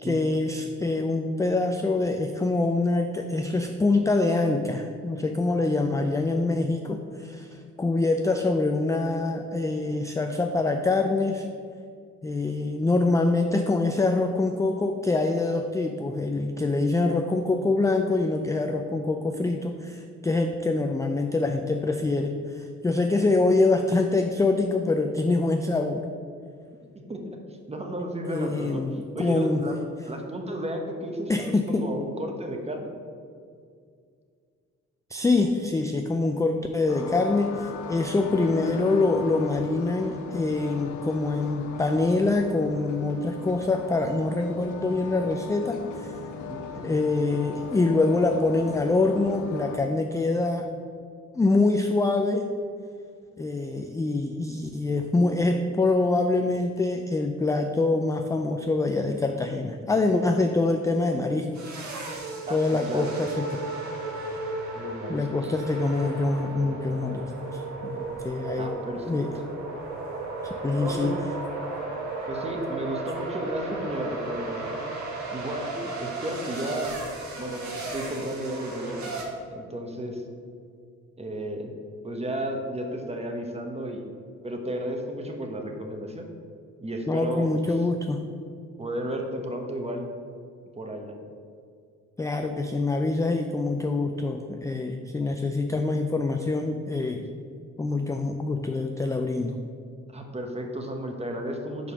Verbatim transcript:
que es eh, un pedazo de, es como una, eso es punta de anca, no sé cómo le llamarían en México, cubierta sobre una eh, salsa para carnes. Eh, normalmente es con ese arroz con coco, que hay de dos tipos, el que le dicen arroz con coco blanco y uno que es arroz con coco frito, que es el que normalmente la gente prefiere. Yo sé que se oye bastante exótico, pero tiene buen sabor. No, no, sí, pero eh, oye, con... las, las puntas de anca que dices es como un corte de carne. Sí, sí, sí, es como un corte de carne. Eso primero lo, lo marinan en, como en panela con otras cosas, para no recuerdo bien la receta, eh, y luego la ponen al horno. La carne queda muy suave eh, y, y es, muy, es probablemente el plato más famoso de allá de Cartagena, además de todo el tema de marisco. Toda la costa se, la costa se come mucho, mucho marisco. Sí, ahí, sí. Sí, sí. Pues sí, me gustó mucho, gracias por la recomendación. Igual, espero que ya, bueno, estoy comprando ya los boletos, entonces, eh, pues ya, ya te estaré avisando, y, pero te agradezco mucho por la recomendación y No, con espero mucho pues gusto. poder verte pronto igual por allá. Claro que sí, me avisas y con mucho gusto. Eh, si necesitas más información, eh, con mucho gusto te la brindo. Ah, perfecto, Samuel, te agradezco mucho.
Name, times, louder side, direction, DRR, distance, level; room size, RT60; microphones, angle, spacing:
voice 1, 0.0-7.5 7.8-11.5 12.2-26.1 28.3-29.6 31.3-31.8 35.1-46.1 46.7-50.7 51.3-52.5 53.4-61.8 62.5-63.6 65.1-68.8 69.1-69.3 70.4-71.2 87.1-88.2 92.2-97.2 97.8-99.6, left 3 dB, 10° left, 5 dB, 0.3 m, -25 dB
voice 2, 26.9-27.4 27.7-28.8 29.1-29.7 30.1-32.9 46.5-47.0 62.5-63.1 64.7-65.5 68.6-69.2 70.8-71.2 72.3-74.8 75.3-77.0 77.4-80.2 81.2-81.7 82.0-84.0 84.4-86.3 86.8-87.8 88.8-90.1 90.8-91.1 100.1-101.9, right 1 dB, 20° right, 3 dB, 1.1 m, -33 dB
sound 1, 36.9-49.8, left 5 dB, 80° left, 0.7 m, -38 dB
Monza track side, 61.5-79.2, right 2 dB, 65° right, 1.6 m, -35 dB
5.2 x 4.8 x 5.9 m, 2.2 s
cardioid pair, 90°, 30 cm